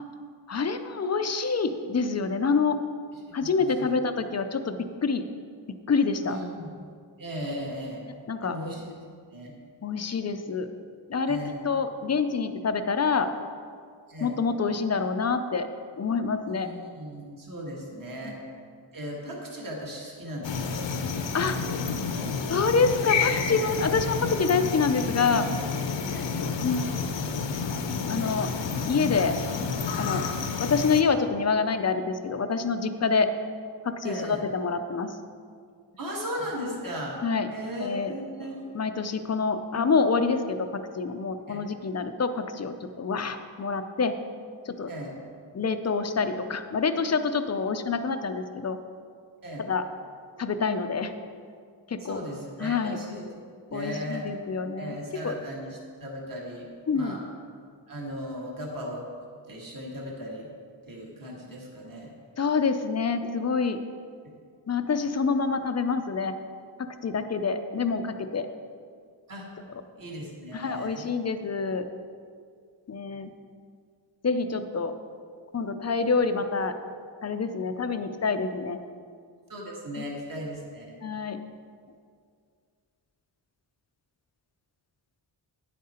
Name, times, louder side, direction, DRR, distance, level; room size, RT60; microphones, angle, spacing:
voice 1, 0.5-2.8 3.3-5.2 5.9-6.4 8.3-8.6 9.8-10.7 11.1-11.4 11.6-13.3 14.2-15.7 16.0-16.7 18.2-18.4 21.3-21.6 22.5-25.5 26.6-26.8 28.1-28.5 28.9-29.4 30.0-30.2 30.6-33.3 33.8-35.2 37.2-37.5 37.8-38.1 38.7-44.1 44.7-44.9 45.5-48.8 49.7-49.8 50.4-51.1 51.9-52.2 52.6-53.0 53.7-55.0 55.2-55.3 56.9-57.1 62.4-63.8 64.7-66.4 66.8-68.5 70.5-71.9 72.9-73.3 74.2-74.9 75.5-76.7 77.2-78.8 80.0-80.1 81.0-81.4, left 5 dB, 35° left, 8 dB, 0.5 m, -26 dB
voice 2, 3.1-4.0 6.2-6.9 7.2-8.0 8.4-8.9 9.3-9.6 11.3-11.6 14.1-14.3 16.5-18.4 18.9-20.9 24.1-24.2 26.1-26.3 34.0-34.5 36.0-37.2 37.5-38.6 41.5-41.6 44.9-45.2 49.4-49.6 52.0-53.3 53.7-54.2 54.8-57.2 57.9-59.1 59.5-60.5 60.9-62.1 64.2-64.3 69.3-69.5 70.0-71.1 79.5-80.9, equal, 45° right, -2 dB, 1.7 m, -37 dB
sound 1, 20.4-31.0, left 5 dB, 70° left, 0.7 m, -30 dB
10.0 x 7.5 x 4.3 m, 2.1 s
wide cardioid pair, 155°, 46 cm